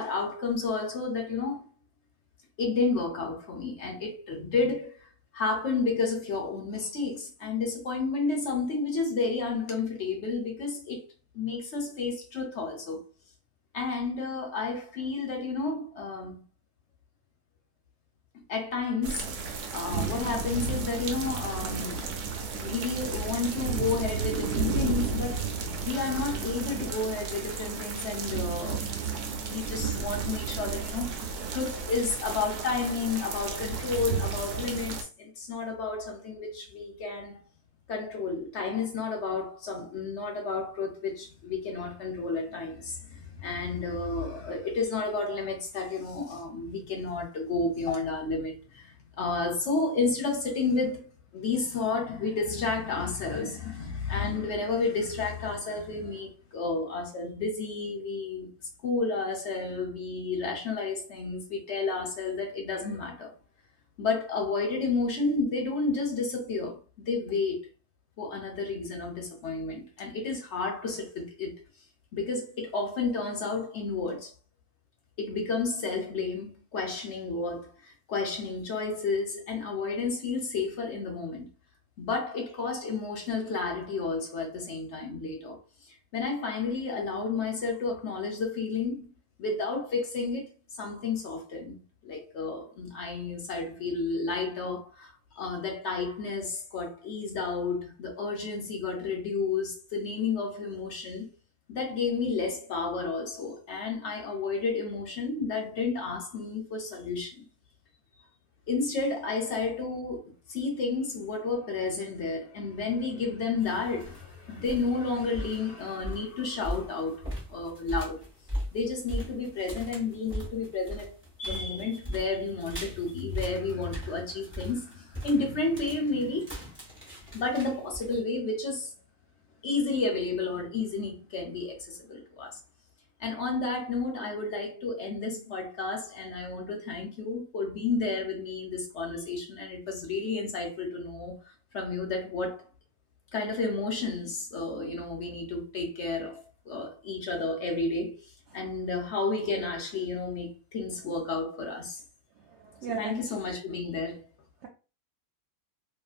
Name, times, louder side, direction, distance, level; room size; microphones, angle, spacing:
voice 1, 0.0-1.7 2.6-5.0 5.3-11.0 11.3-13.0 13.7-16.4 18.3-19.4 19.7-22.1 22.6-25.5 25.8-28.9 29.2-37.4 37.9-51.1 51.3-58.5 58.8-63.3 64.0-66.8 67.1-67.6 68.2-71.5 72.1-74.3 75.2-81.5 82.0-85.6 86.1-89.1 89.4-90.5 90.8-91.8 92.0-101.3 101.7-107.4 108.7-118.2 118.7-126.6 127.2-128.9 129.6-132.6 133.2-141.4 141.7-142.6 143.3-148.1 148.5-152.0 153.0-154.2, left 4 dB, 55° left, 0.9 m, -31 dB
sound 1, 19.0-35.0, right 5 dB, 90° right, 1.1 m, -33 dB
sound 2, 113.6-114.2 114.5-114.9 115.2-128.2, equal, 10° right, 0.8 m, -38 dB
voice 2, 152.4-153.3 154.6-154.7, right 7 dB, 70° right, 0.6 m, -37 dB
2.6 x 2.5 x 2.3 m
omnidirectional pair, 1.6 m